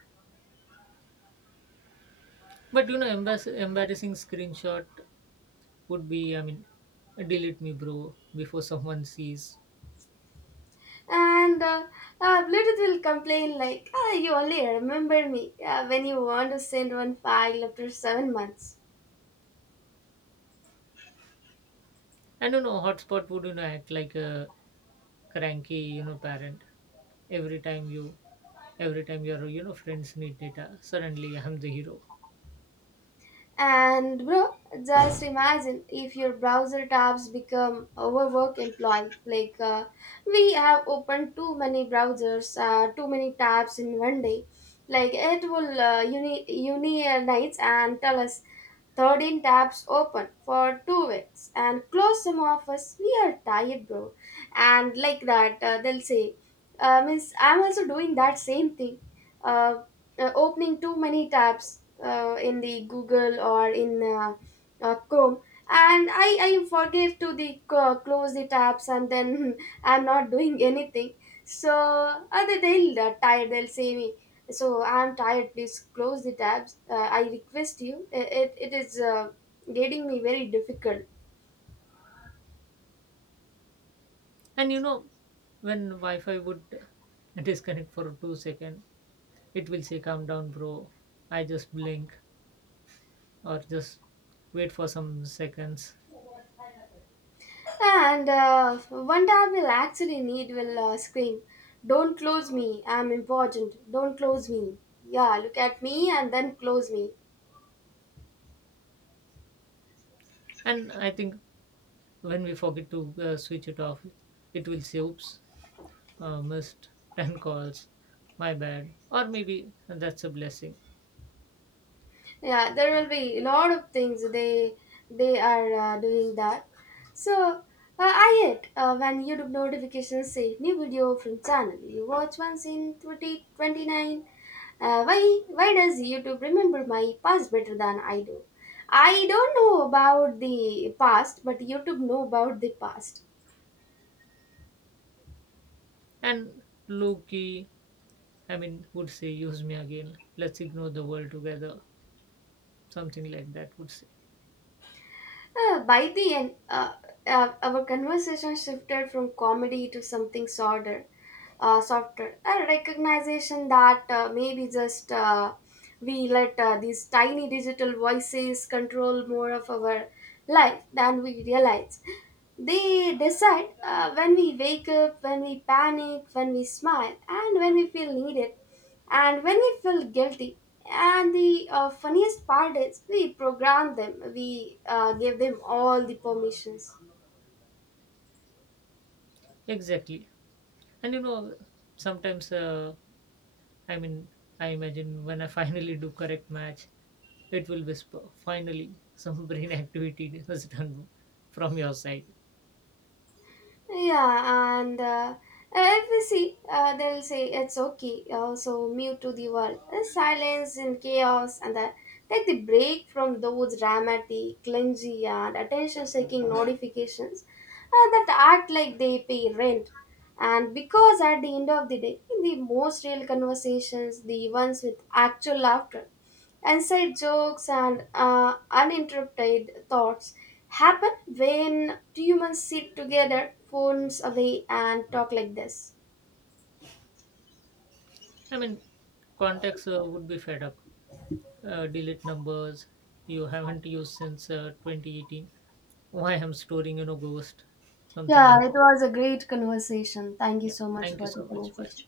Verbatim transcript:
But you know, embarrass- embarrassing screenshot would be, I mean, delete me, bro, before someone sees. And uh, uh, Bluetooth will complain like, ah, you only remember me uh, when you want to send one file after seven months. And you know, hotspot would, you know, act like a cranky, you know, parent. Every time you, every time your, you know, friends need data, suddenly I'm the hero. And bro, just imagine if your browser tabs become overwork employee. Like uh, we have opened too many browsers, uh, too many tabs in one day. Like it will uh, uni unionize and tell us thirteen tabs open for two weeks and close some of us. We are tired, bro. And like that, uh, they'll say, uh, Miss, I'm also doing that same thing. Uh, uh, Opening too many tabs uh, in the Google or in uh, uh, Chrome, and I, I forget to the uh, close the tabs, and then I'm not doing anything. So uh, they, they'll uh, tired. They'll say me. So I'm tired. Please close the tabs. Uh, I request you. It, it, it is uh, getting me very difficult. And you know, when Wi-Fi would disconnect for two seconds, it will say, "Calm down, bro." I just blink or just wait for some seconds. And uh, one tab will actually need will uh, scream, "Don't close me. I'm important. Don't close me." Yeah, look at me and then close me. And I think when we forget to uh, switch it off, it will say, "Oops, uh, missed ten calls. My bad." Or maybe that's a blessing. Yeah, there will be a lot of things they they are uh, doing that. So uh, I hate uh, when YouTube notifications say new video from channel you watch once in twenty twenty-nine. Uh, why why does YouTube remember my past better than I do? I don't know about the past, but YouTube know about the past. And Loki, I mean, would say, "Use me again. Let's ignore the world together." Something like that would say. Uh, by the end, uh, uh, our conversation shifted from comedy to something softer, uh, softer. A recognition that uh, maybe just uh, we let uh, these tiny digital voices control more of our life than we realize. They decide uh, when we wake up, when we panic, when we smile, and when we feel needed, and when we feel guilty. And the uh, funniest part is we program them, we uh, give them all the permissions. Exactly. And you know, sometimes, uh, I mean, I imagine when I finally do correct match, it will whisper, "Finally, some brain activity is done from your side." Yeah, and uh, if we see, uh, they'll say it's okay. Uh, so mute to the world. Uh, silence and chaos, and uh, take the break from those dramatic, clingy, and attention-seeking notifications uh, that act like they pay rent. And because at the end of the day, the most real conversations, the ones with actual laughter, inside jokes, and uh, uninterrupted thoughts happen when two humans sit together, phones away, and talk like this. I mean, contacts uh, would be fed up. Uh, delete numbers you haven't used since uh, twenty eighteen. Why I'm storing, you know, ghost, something Yeah, like it that. was a great conversation. Thank you Yeah. so much Thank you for the so much. Bye. conversation.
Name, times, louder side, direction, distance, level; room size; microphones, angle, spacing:
voice 1, 2.5-4.8 5.9-6.6 7.2-9.5 22.4-24.5 25.3-26.6 27.3-28.1 28.8-32.0 84.6-85.1 85.6-86.9 87.4-88.8 89.5-90.9 91.3-92.1 92.9-93.0 93.4-94.0 94.5-95.9 110.6-111.4 112.2-114.1 114.5-115.4 116.2-116.7 117.2-117.8 118.4-120.7 146.2-146.6 146.9-147.7 148.5-151.8 153.0-154.0 189.7-190.2 191.0-191.6 192.0-193.0 193.9-194.3 194.6-196.7 197.5-201.1 201.5-202.2 236.8-237.0 238.5-238.8 239.4-240.7 241.6-242.8 243.3-245.5 246.1-247.5 248.2-248.6 251.0-251.9, right 4 dB, 55° right, 0.4 m, -32 dB
voice 2, 10.9-18.5 28.6-28.7 33.6-44.4 44.9-48.6 49.0-51.2 51.5-56.4 56.8-59.0 59.4-59.8 60.2-61.7 62.0-64.4 64.8-65.4 65.7-71.1 71.5-74.1 74.5-79.3 79.7-81.0 96.1-96.9 97.4-101.4 101.8-104.8 105.0-107.1 115.8-115.9 122.4-124.7 125.1-126.6 127.2-127.6 128.0-143.0 154.8-157.0 157.3-165.6 166.0-172.2 172.6-178.5 179.1-180.5 180.8-186.8 203.9-205.4 205.7-217.3 217.6-220.0 220.4-226.0 226.6-230.5 230.7-235.7 236.8-236.9 241.3-241.4 243.6-243.7 248.3-251.9, left 2 dB, 10° left, 0.4 m, -24 dB
2.4 x 2.2 x 2.3 m
head